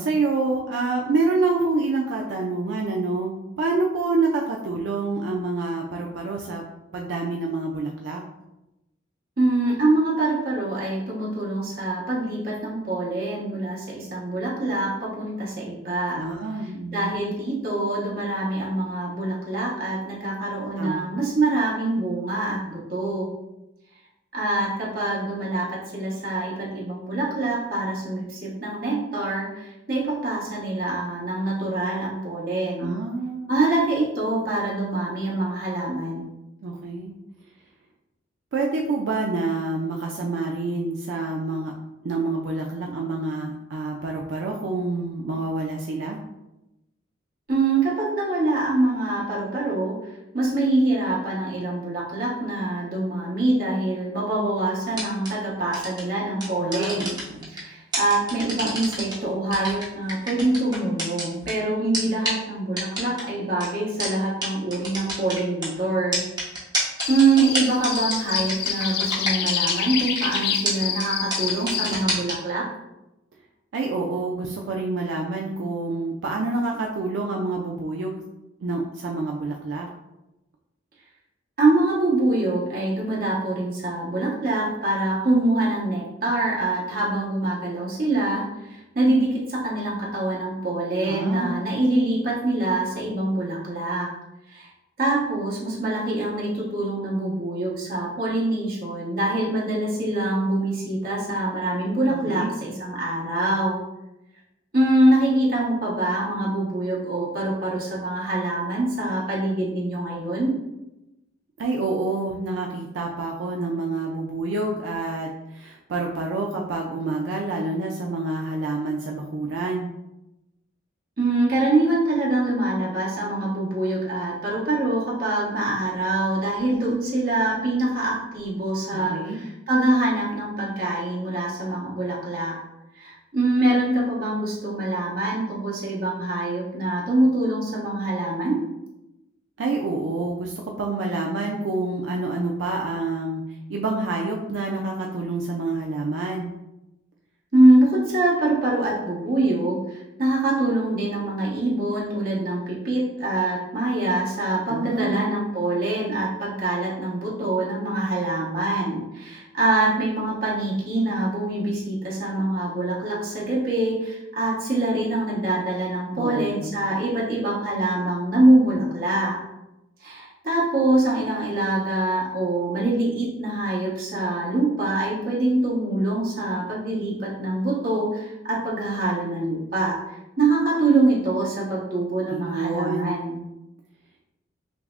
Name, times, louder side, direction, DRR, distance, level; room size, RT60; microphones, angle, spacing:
voice 1, 0.0-6.6 6.9-8.2 16.1-17.2 20.8-21.1 32.8-33.5 36.6-37.1 38.5-41.7 42.0-46.2 56.6-57.5 73.7-78.2 78.6-79.9 91.0-91.6 102.1-102.5 111.6-119.9 128.9-129.4 139.6-143.4 143.7-146.5 154.7-155.2 166.1-166.9 182.3-183.1, right 3 dB, 80° right, 0 dB, 0.4 m, -27 dB
voice 2, 9.4-16.3 16.9-23.3 24.3-32.9 33.5-36.3 47.5-50.0 50.3-57.2 57.5-66.2 67.1-72.7 81.6-94.1 94.5-94.7 95.0-103.8 104.7-110.6 121.2-132.6 133.0-138.6 147.5-169.4 170.0-183.4, right 2 dB, 50° right, -6 dB, 1.1 m, -24 dB
sound 1, 54.9-55.3 55.7-56.0 56.4-57.6 57.9-59.1 59.5-61.5 61.9-62.0 62.2-62.3 62.8-63.2 63.6-63.7 64.0-64.1 64.4-64.5 64.7-65.7 66.1-69.7 70.0-70.4 70.6-70.7 71.0-71.1 71.3-72.3, right 1 dB, 25° right, 0.9 m, -27 dB
sound 2, 67.0-72.0, left 8 dB, 60° left, 0.3 m, -27 dB
5.8 x 2.0 x 2.4 m, 0.95 s
head